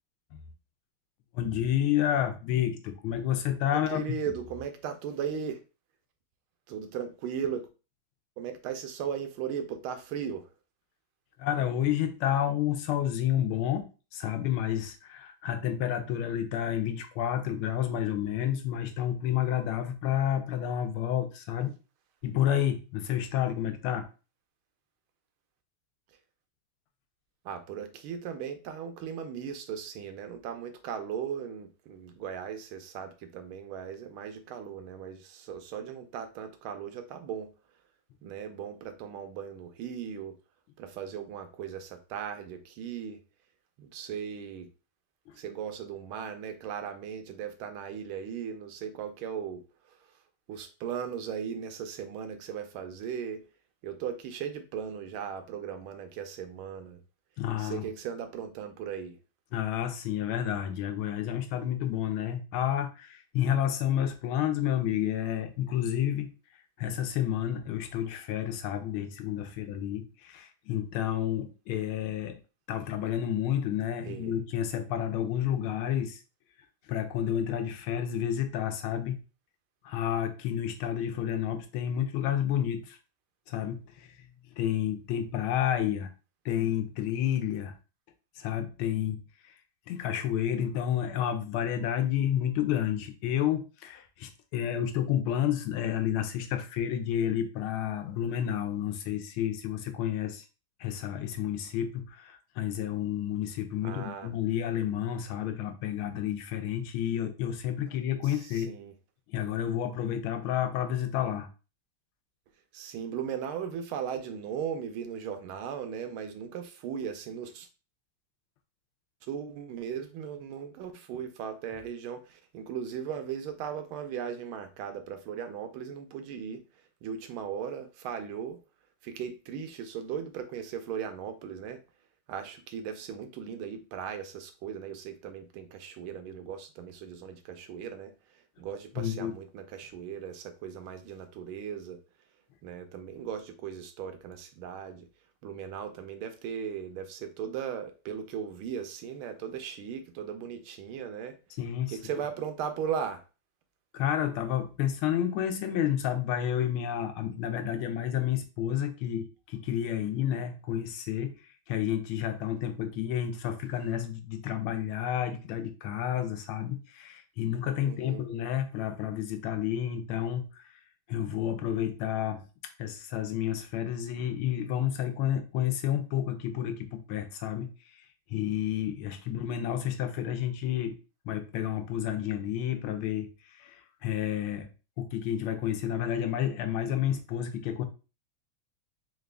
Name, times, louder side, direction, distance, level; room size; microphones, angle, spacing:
voice 1, 1.3-4.2 11.4-21.8 22.2-24.1 57.4-57.9 59.5-66.3 66.8-72.4 72.7-76.2 76.9-79.2 79.8-83.0 83.5-84.3 84.6-86.1 86.4-87.8 88.4-89.2 89.9-100.4 100.8-108.7 109.3-111.5 139.0-139.3 151.6-152.0 153.9-161.3 161.7-170.6 171.1-172.4 172.8-177.7 178.3-181.0 181.3-184.7 185.0-187.9, left 10 dB, 85° left, 1.5 m, -30 dB
voice 2, 3.7-5.6 6.7-7.7 8.4-10.5 27.4-37.5 38.2-40.4 40.8-43.2 43.8-44.7 45.4-49.6 50.5-53.4 53.8-57.0 57.6-59.2 74.0-74.3 103.8-104.3 108.2-108.9 112.7-117.7 119.2-126.6 127.0-128.6 129.0-131.8 132.3-138.1 138.6-142.0 142.6-145.1 145.4-151.4 151.9-153.2 167.8-168.2, right 8 dB, 90° right, 1.5 m, -37 dB
4.0 x 2.4 x 3.3 m
omnidirectional pair, 2.3 m